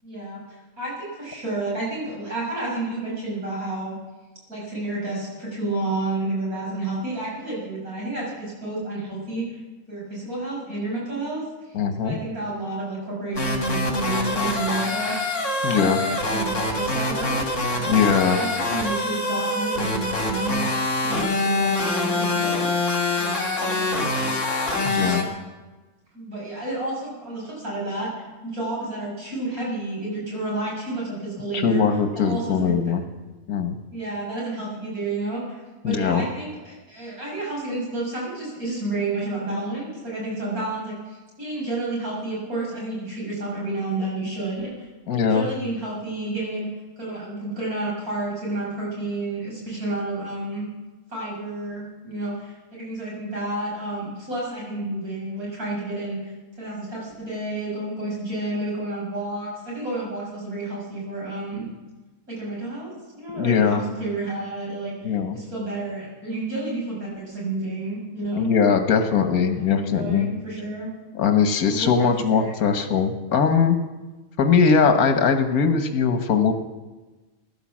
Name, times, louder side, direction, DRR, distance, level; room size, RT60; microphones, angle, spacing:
voice 1, 0.0-4.0 4.5-9.6 9.9-11.7 12.0-15.1 15.6-17.4 17.7-22.7 23.1-24.4 24.9-25.2 26.1-31.8 32.1-32.7 33.9-46.7 47.0-50.7 51.1-61.7 62.3-68.5 69.5-70.9 71.7-72.6, right 2 dB, 80° right, -5 dB, 7.3 m, -30 dB
voice 2, 11.7-12.2 15.6-16.0 17.8-18.4 24.0-24.1 24.8-25.2 31.5-33.0 33.5-33.8 35.8-36.2 45.1-45.5 63.4-63.8 65.0-65.4 68.3-70.3 71.1-73.8 74.4-76.5, left 6 dB, 85° left, 7 dB, 1.5 m, -20 dB
sound 1, 13.4-25.2, left 2 dB, 55° left, 2.8 m, -25 dB
16.0 x 11.5 x 7.3 m, 1.2 s
omnidirectional pair, 1.5 m